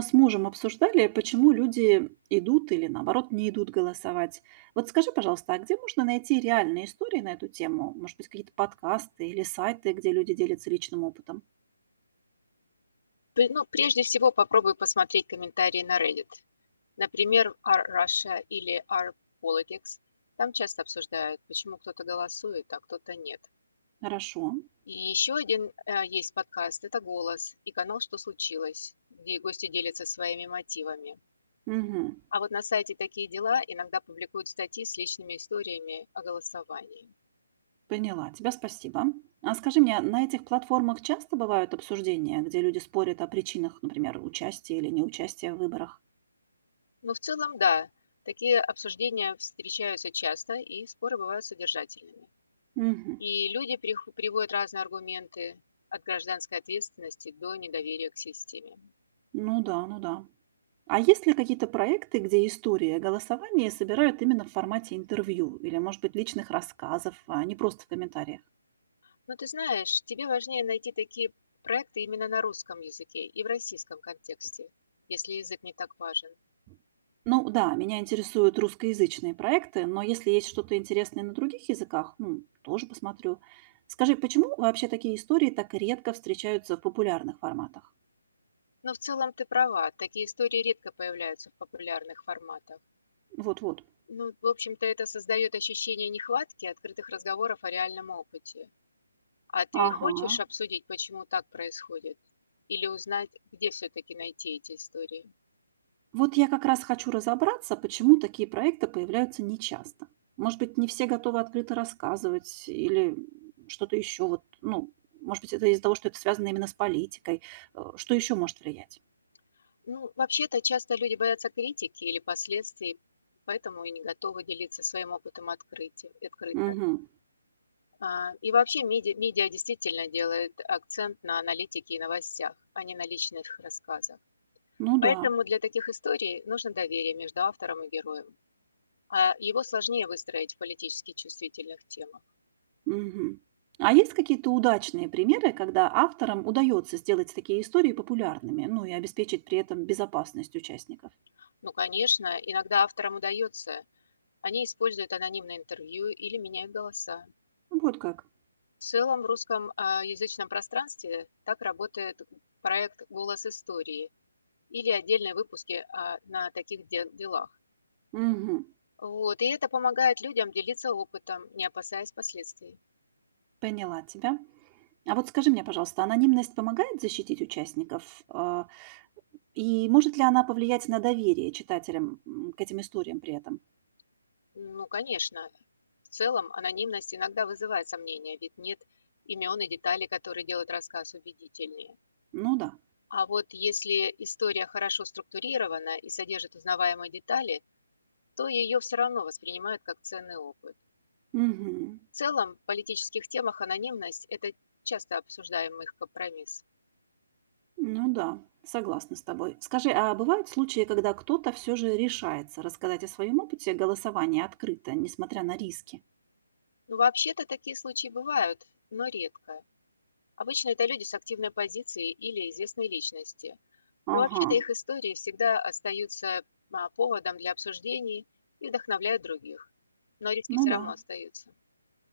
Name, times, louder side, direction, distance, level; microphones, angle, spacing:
voice 1, 0.0-11.4 24.0-24.6 31.7-32.2 37.9-46.0 52.8-53.2 59.3-60.3 60.9-68.4 77.3-83.4 84.0-87.7 93.4-93.8 99.7-100.4 106.1-109.8 110.4-114.9 115.2-118.8 126.5-127.1 134.8-135.3 142.9-143.4 143.8-151.0 157.7-158.2 168.1-168.7 173.6-174.4 175.1-179.0 179.6-183.6 192.3-192.8 201.3-202.0 207.8-208.4 208.7-216.0 224.1-224.6 230.5-230.9, right 32 dB, 20° right, 3.6 m, -28 dB
voice 2, 13.4-16.4 17.0-19.1 19.4-19.9 20.4-23.4 24.9-31.2 32.3-37.1 47.0-47.9 48.3-52.3 53.2-55.6 55.9-58.9 69.3-71.3 71.6-74.7 75.1-76.3 88.8-92.8 94.1-98.2 98.5-98.7 99.5-102.1 102.7-105.3 119.9-123.0 123.5-125.9 126.2-126.5 128.0-134.2 135.0-138.3 139.1-142.1 151.6-153.8 154.4-157.3 158.8-162.1 162.6-164.1 164.7-167.5 169.0-172.8 184.6-185.5 186.1-188.8 189.3-191.1 191.5-192.0 193.1-197.6 198.4-199.8 200.0-200.7 202.2-204.5 204.9-206.6 216.9-218.6 218.9-219.6 220.4-223.6 224.1-226.4 226.7-228.2 228.6-229.6 230.2-231.5, left 6 dB, 50° left, 4.0 m, -30 dB
figure-of-eight pair, 155°, 0 cm